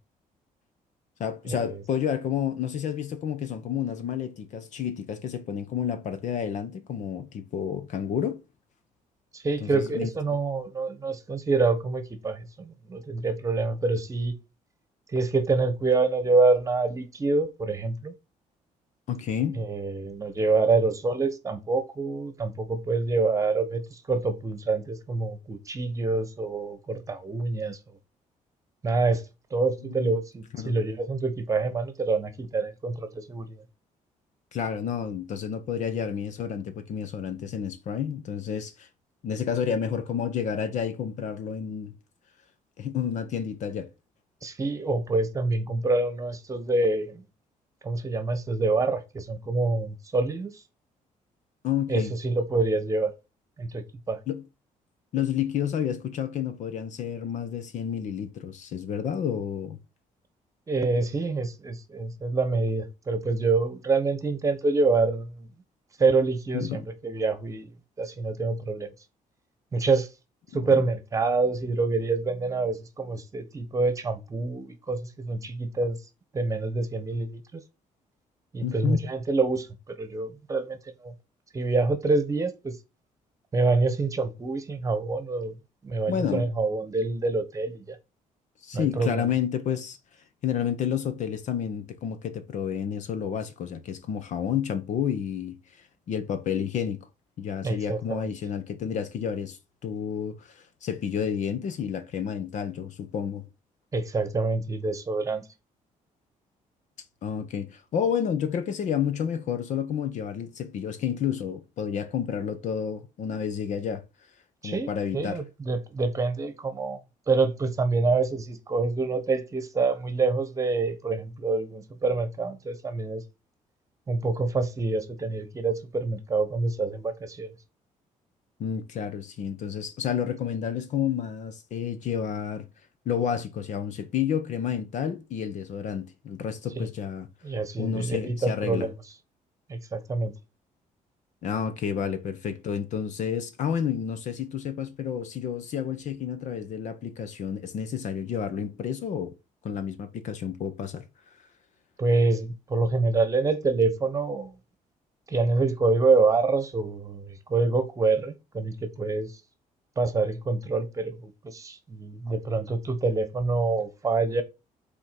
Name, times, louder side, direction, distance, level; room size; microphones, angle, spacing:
voice 1, 1.2-8.4 9.6-10.1 19.1-19.6 29.8-30.2 30.5-30.7 34.5-38.9 39.2-41.9 42.8-43.9 51.6-52.1 54.3-54.4 55.1-59.8 66.5-66.8 70.5-70.8 78.6-79.1 86.1-86.4 88.6-90.0 90.4-95.6 96.1-97.0 97.4-103.5 107.2-114.0 114.6-115.4 128.6-132.7 133.0-137.3 137.8-138.9 141.4-149.3 149.6-151.0, left 8 dB, 60° left, 1.0 m, -30 dB
voice 2, 9.3-14.3 15.1-18.1 19.6-27.8 28.8-29.2 29.5-33.5 44.4-47.2 47.8-50.5 51.9-53.1 53.6-54.2 60.7-65.5 66.0-67.7 68.0-68.9 69.7-70.1 70.5-76.0 76.3-77.6 78.5-79.7 80.0-80.8 81.0-81.1 81.5-82.7 83.5-85.5 85.8-88.0 88.7-89.3 97.6-98.3 103.9-105.4 114.6-117.0 117.3-123.2 124.1-127.5 136.8-136.9 137.4-138.9 139.7-140.3 152.0-154.5 155.3-159.3 160.0-164.4, right 3 dB, 25° right, 1.2 m, -26 dB
5.6 x 4.1 x 5.9 m
cardioid pair, 150°, 14 cm